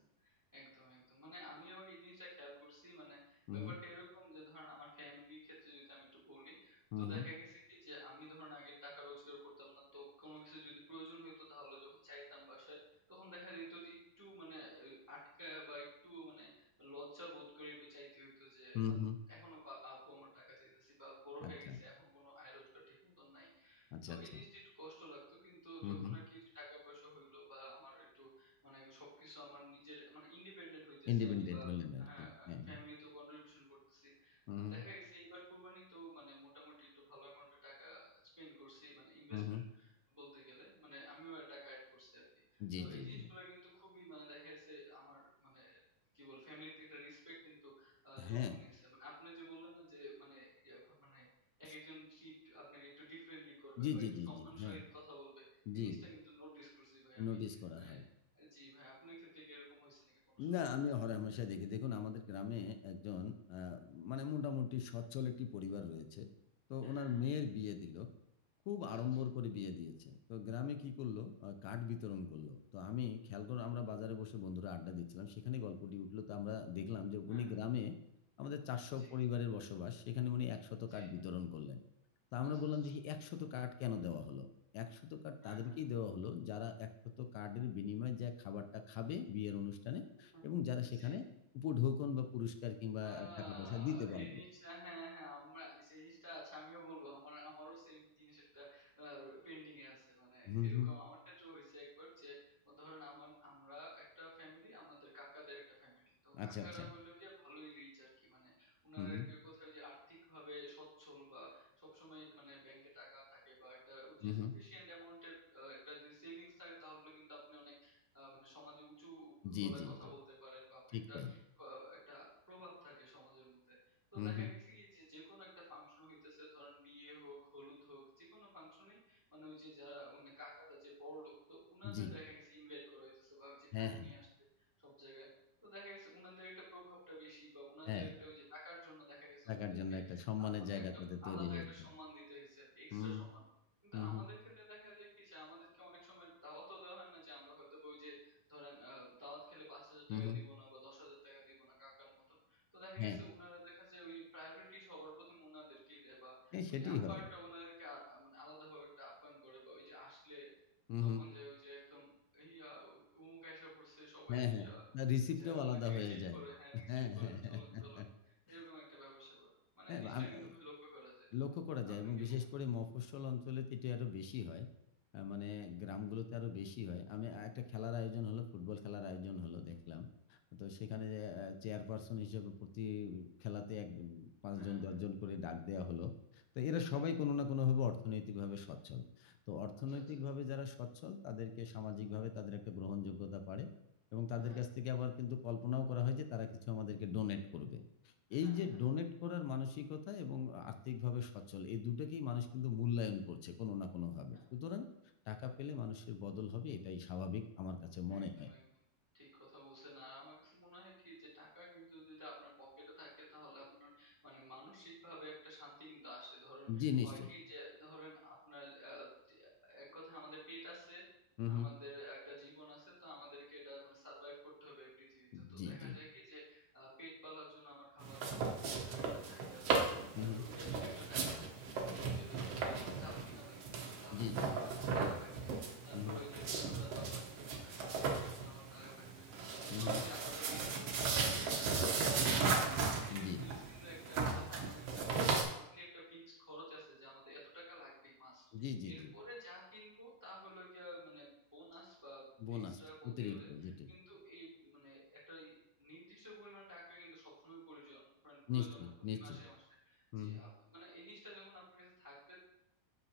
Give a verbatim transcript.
একদম, একদম। মানে আমিও এই জিনিসটা খেয়াল করছি মানে হুম, ব্যাপারটা এরকম যে ধরেন আমার ফ্যামিলির ক্ষেত্রে যদি আমি একটু বলি, তো হুম, দেখা গেছে কি যে আমি ধরেন আগে টাকা রোজগার করতাম না। তো কোন কিছু যদি প্রয়োজন হইতো তাহলে যখন চাইতাম বাসায়, তখন দেখা যেত যে একটু মানে এ আটকায় বা একটু মানে লজ্জা বোধ করে একটু চাইতে হইতো যে হুম, মানে হুম। এখনো বা আব্বু আমার টাকা চাইতেছি বা বড় হয়ে আচ্ছা, গেছি এখন কোন আয় রোজগার ঠিক মতন নাই। তো আচ্ছা, এই আচ্ছা। জিনিসটা একটু কষ্ট লাগতো। কিন্তু হুম, যখন হুম। আরকি টাকা পয়সা হইলো বা আমার একটু মানে সবকিছু আমার নিজের মানে ইন্ডিপেন্ডেন্ট হইতেছি আরকি বা ইন্ডিপেন্ডেন্ট হলেন আরকি। হ্যাঁ, হ্যাঁ। ফ্যামিলিতেও কন্ট্রিবিউশন করতেছি। হুম, তো হুম, দেখা গেছে এইবার কুরবানিতেও মানে মোটামুটি একটু ভালো অ্যামাউন্ট এর টাকা স্পেন্ড করছি মানে হুম, হুম। ইনভেস্টমেন্ট বলতে গেলে। মানে আমিও টাকা এড করছি আরকি। জি, তো জি, এই জি। জিনিসগুলা কিন্তু খুবই মানে দেখা গেছে আমার মানে কি বলবো ফ্যামিলিতে একটা রেসপেক্ট কিন্তু আ জন্ম হ্যাঁ, নিয়েছে। মানে আপনি যে বললেন না যে মানে ইয়া মানে একেকজন ট্রিট আপনাকে একটু ডিফারেন্টলি করবে জি, বা জি, একটু জি, জি। সম্মান হ্যাঁ, সহিত কথা বলবে। এই জি। জিনিসটা কিন্তু নোটিস করছি ভাই আমি। নোটিস করা মানে হয়। জি ভাই, আপনার ক্ষেত্রে কি এরকম হইছে নাকি কোন না, সময়? আমি হরহামেশাই দেখি। দেখুন আমাদের গ্রামে একজন আ মানে মোটামুটি সচ্ছল একটি পরিবার রয়েছে। তো উনার হ্যাঁ, মেয়ের বিয়ে দিল। খুব আচ্ছা, আচ্ছা। আড়ম্বর করে বিয়ে দিয়েছে। তো গ্রামে কি করল? আ কার্ড বিতরণ করল। তো আমি খেয়াল করে আমরা বাজারে বসে বন্ধুরা আড্ডা দিচ্ছিলাম। সেখানে গল্পটি উঠল। তো আমরা দেখলাম যে উনি হ্যাঁ, গ্রামে আমাদের চারশো জি। পরিবারের বসবাস। সেখানে উনি একশত জি। কার্ড বিতরণ করলেন। তো আমরা আচ্ছা, বললাম যে, আচ্ছা। "একশত কার্ড কেন দেওয়া হলো?" একশত কার্ড হ্যাঁ, হ্যাঁ। তাদেরকেই দেওয়া হলো যারা একশত কার্ডের বিনিময়ে যে খাবারটা খাবে বিয়ের অনুষ্ঠানে হুম, এবং যারা জি। সেখানে উপঢৌকন বা পুরস্কার কিংবা আ টাকা-পয়সা দিতে এই পারবে। জিনিসটা হ্যাঁ, হ্যাঁ, আমরা সেই জিনিসটা আচ্ছা আমিও বলব। আমার আমারও সেম জিনিস একটা আ পেন্ডিং এ আছে। মানে হুম, হুম, এরকম আমার ক্ষেত্রেও হইছে একবার যে ধরেন আমার আমরা একটা ফ্যামিলি, আমাদের কাকাদের একটা ফ্যামিলি। তো আচ্ছা, কাকারা আচ্ছা। হইলো গিয়ে ভালোই রিচ আরকি। মানে উনারা হুম, আরকি কোথাও যে আর্থিকভাবে সচ্ছল বা সবসময় মানে ব্যাংকে টাকা থাকে বা একটা যে হুম, হুম। সাফিসিয়েন্ট অ্যামাউন্ট এর আ একটা যদি সেভিংস থাকে তাহলে কিন্তু আপনি অনেক আ মানে সমাজে উঁচু জি, গলায় জি, কথা জি। বলতে পারেন বা আপনি ঠিক একটা তাই। আ একটা প্রভাব থাকে সমাজের মধ্যে। তো হুম, দেখা হুম। গেছে কি যে যেকোনো একটা ফাংশন হইতেছে ধরেন বিয়ে হোক, হলুদ হোক, যেকোনো ফাংশনেই মানে ওই যে যারা মানে কাকারা যে বড়লোক তো জি। উনাদের দেখা গেছে ইনভাইট করা হইতেছে বা ওই যে হ্যাঁ, কার্ড হ্যাঁ, নিয়ে আসছে সব জায়গায়। তো দেখা গেছে উনাদের একটা প্রভাবটা বেশি বা উনাদের হ্যাঁ। একটা ওই যে টাকার জন্য দেখা গেছে টাকার জন্য ওনাদেরকে একটা আ সম্মানের জায়গা একটা তাদের তৈরি আলাদা একটা হয়েছে। সম্মান দিতে হইছে আরকি। এক্সট্রা হুম, সম্মান। কিন্তু হুম, হুম। আমাদের ক্ষেত্রে দেখা যায় কি যে আমাদেরকে অনেক সময় দাওয়াতও দেওয়া হয় না যে আমরা হয়তোবা ওই যে ধরেন আ দাওয়াত খেলে ৳পাঁচ হাজার হুম, হুম। দিব না বা ৳দশ হাজার দিব না কাকার মতন। তো দেখা হ্যাঁ, গেছে উনারা দেখা যায় ওই প্রায়োরিটি সবার প্রথম উনাদেরকেই দেয় বা হ্যাঁ ওই যে সেটিই হয়। আপ্যায়নটা উনাদেরকে আ আ মানে আলাদাভাবে একটা আপ্যায়ন করে বা ওই যে আসলে হুম, হুম। তখন যে ওই যে একদম ইয়া অমুক আইসা পড়ছে সবাই হ্যাঁ, হ্যাঁ। ইয়া তার যে রিসিপ্টটাও আলাদা উনাকে হয়ে রিসিভ যায়। করে হ্যাঁ, রিসিভ হ্যাঁ, করে হ্যাঁ, হ্যাঁ। চলেন, চলেন। এরকম একটা ব্যাপার-স্যাপার। মানে এই হ্যাঁ, জিনিসটা আম কিন্তু খুবই লক্ষ্য করা যায়। লক্ষ্য করা যায় আপনি এবং কি বিশেষ বলবেন? করে মফস্বল অঞ্চলে তো এটি আরো বেশি হয়। আ মানে গ্রামগুলোতে আরো বেশি হয়। আমি আ একটা খেলার আয়োজন হলো, ফুটবল খেলার আয়োজন হলো দেখলাম। তো সেখানে অ্যা চেয়ারপারসন হিসেবে প্রতি খেলাতে এক পাঁচ জন হ্যাঁ, দশ জন করে ডাক দেয়া হলো। তো এরা জি। সবাই কোনো না কোনোভাবে অর্থনৈতিকভাবে সচ্ছল। তো আচ্ছা, আচ্ছা। অর্থনৈতিকভাবে যারা সচ্ছল তাদেরকে সামাজিকভাবে তাদের একটা গ্রহণযোগ্যতা বাড়ে এবং তাদের হ্যাঁ, কাছ থেকে আবার কিন্তু কল্পনাও করা হয় যে তারা কিছু আমাদেরকে ডোনেট করবে। এই হ্যাঁ, যে হ্যাঁ। ডোনেট করার মানসিকতা এবং আর্থিকভাবে সচ্ছল এই দুটোকেই মানুষ কিন্তু মূল্যায়ন করছে কোনো না কোনোভাবে। হ্যাঁ, সুতরাং টাকা পেলে মানুষের বদল হবে এটাই স্বাভাবিক আমার কাছে মনে একদম, হয়। একদম। ঠিক কথা বলছেন। আর আমার কাছে মনে হয় কি যে টাকা কিন্তু যদি আপনার পকেটে থাকে তাহলে আপনার মানে মানসিকভাবে একটা শান্তি কিন্তু আসে। ধরুন জি, হয় নিশ্চয়ই। কি যে ধরেন আপনার আ যে এক কথায় আমাদের পেট আছে, হু, হু। আমাদের একটা জীবন আছে। তো আমাদেরকে এটা মানে সারভাইভ করতে হবে এই পৃথিবীতে। তো জি, দেখা জি। যায় কি যে আ পেট পালার জন্য আমার খাবার দরকার, পোশাকের একটা চাহিদা আছে। হু, হু। তো ওই জায়গায় একটু টাকা থাকতে হবে। যদি হচ্ছে আমার চাল কিনা লাগতেছে আমার চাল জি, জি। কেনার জন্য টাকা থাকবে। হু, হু। তারপরে ওই যে চামড়া যাওয়ার জন্য মানে কাপড় কেনার জন্য আমার টাকা থাকবে। হু, বা হু। ওই যে আমার পরিবারের জন্য খাবার কেনার জন্য আমার টাকা থাকবে। তো এই জি। জিনিসগুলো কিন্তু একটা কথা আমাদের একটা মান্থলি একটা ফিক্সড খরচ আছে যে আমাদের এত টাকা লাগবেই মাস্ট। জি, জি, জি। এরপরে যা কিনবো তা হলো গিয়া মানে বোনাস বা বোনাস এক্সট্রা বলতে গেলে। অতিরিক্ত যেটি। কিন্তু এই মানে একটা ই নির্দিষ্ট পরিমাণ টাকা কিন্তু সবসময় প্রয়োজন প্রয়োজন নিশ্চয়ই, হয় প্রতি নিশ্চয়ই। মাসে, মাসে। জি, হুম। আপ মানে এই জিনিসটা যখন আপনার কাছে থাকবে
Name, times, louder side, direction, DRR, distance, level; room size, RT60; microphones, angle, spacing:
voice 1, 0.0-12.8 13.1-31.7 32.0-42.2 42.5-45.8 46.1-51.3 51.6-58.0 58.3-60.5 66.8-67.3 68.9-69.1 77.3-77.6 78.9-79.1 80.9-81.1 82.4-82.7 85.4-85.7 90.3-90.4 90.8-91.1 93.0-123.8 124.1-134.2 134.8-135.3 135.6-143.4 143.8-160.5 161.0-164.8 165.4-169.5 169.7-171.3 171.8-172.5 184.5-185.0 186.9-187.0 189.9-190.0 194.3-194.6 198.3-198.8 204.3-204.4 208.1-208.6 209.1-221.0 221.5-231.5 231.7-235.3 235.6-239.0 239.3-248.4 248.8-262.4, equal, 5° right, -8 dB, 1.8 m, -54 dB
voice 2, 6.9-7.3 18.8-19.2 21.4-21.8 23.9-24.2 25.8-26.2 31.1-32.7 34.5-34.8 39.3-39.6 42.6-43.2 48.2-48.6 53.8-54.8 55.7-56.0 57.2-58.0 60.4-66.3 66.7-68.1 68.7-78.0 78.4-81.8 82.3-84.5 84.7-86.9 87.2-91.2 91.5-94.4 100.5-100.9 106.4-106.9 109.0-109.3 114.2-114.5 119.4-119.9 120.9-121.3 124.2-124.5 131.8-132.1 133.7-134.1 137.9-138.1 139.5-141.6 142.9-143.3 143.9-144.3 150.1-150.4 153.0-153.2 156.5-157.3 160.9-161.2 164.3-164.7 164.9-166.4 166.9-168.1 168.5-168.6 169.9-170.5 171.3-174.7 175.1-193.7 194.1-204.9 205.3-208.5 216.7-217.3 221.4-221.7 225.3-226.0 230.2-230.4 234.1-234.6 235.9-236.2 239.7-240.0 243.1-243.4 248.5-249.1 252.4-252.8 253.0-253.9 258.5-259.4 260.1-260.4, left 9 dB, 85° left, 8 dB, 2.4 m, -40 dB
sound 1, 228.0-245.4, right 4 dB, 65° right, 1.6 m, -37 dB
12.0 x 5.6 x 2.8 m, 0.82 s
omnidirectional pair, 4.0 m